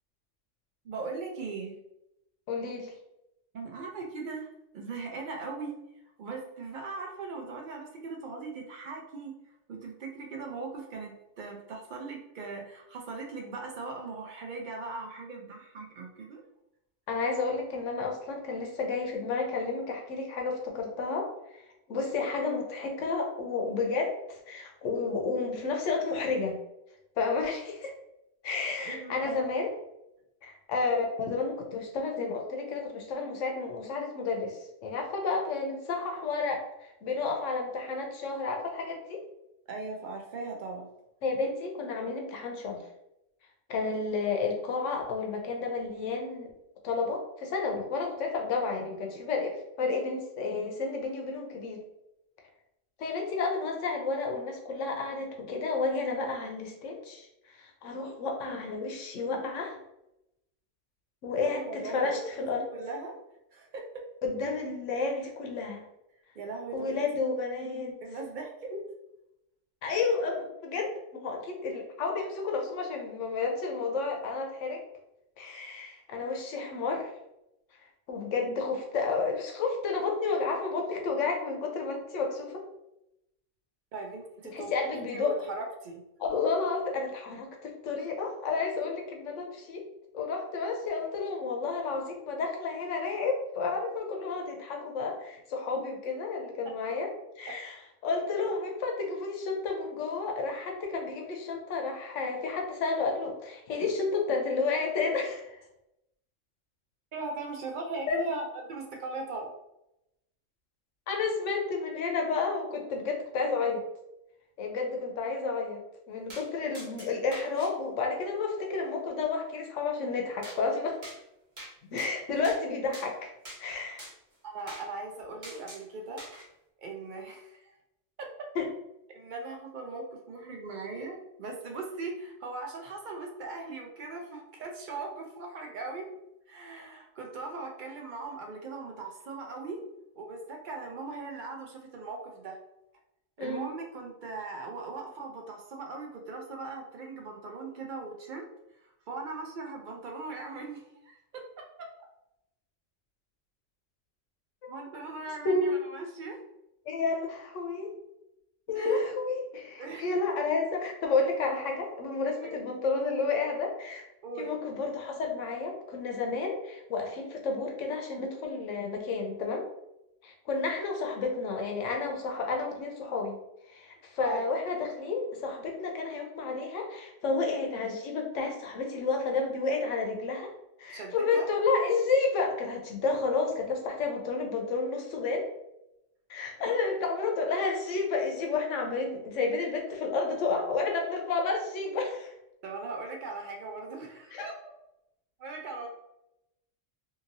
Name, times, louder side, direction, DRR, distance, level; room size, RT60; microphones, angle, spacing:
voice 1, 0.8-1.8 3.5-4.5 4.7-5.7 6.2-9.3 9.7-16.4 28.8-29.4 39.7-40.9 61.5-63.1 63.5-63.8 66.4-67.0 68.0-68.5 83.9-84.7 85.1-86.0 96.6-96.7 97.5-97.6 107.1-109.5 124.4-126.2 126.8-127.7 129.1-136.1 136.5-139.8 140.2-142.6 143.4-148.5 149.1-151.4 154.7-156.4 158.7-159.0 159.8-160.0 162.4-162.5 164.2-164.5 174.2-174.5 180.9-181.5 192.6-194.6 195.4-195.9, right 3 dB, 65° right, 1 dB, 0.5 m, -39 dB
voice 2, 2.5-2.9 17.1-21.6 21.9-26.6 27.2-27.9 28.4-29.7 30.4-39.2 41.2-42.8 43.7-46.5 46.8-51.8 53.0-59.8 61.2-62.6 64.2-65.8 66.7-68.0 68.7-68.8 69.8-74.8 75.4-77.1 78.1-82.6 84.5-85.3 86.2-89.9 90.1-105.6 108.1-108.2 111.1-113.8 114.6-115.8 116.1-121.0 121.9-123.3 123.6-124.1 128.6-128.7 143.4-143.7 154.6-154.7 155.4-155.7 156.9-157.9 158.7-164.0 164.4-169.6 170.2-173.4 173.7-180.5 180.8-185.5 186.3-192.3 194.3-194.5, left 4 dB, 75° left, 2 dB, 0.9 m, -31 dB
Training Swords Swordfight, 116.3-116.5 116.7-117.7 120.4-120.6 121.0-121.2 121.6-121.7 122.0-122.6 122.9-123.1 123.4-123.6 124.0-124.1 124.7-124.9 125.4-125.8 126.2-126.4, right 1 dB, 40° right, 0.9 m, -44 dB
2.8 x 2.7 x 2.5 m, 0.84 s
omnidirectional pair, 1.3 m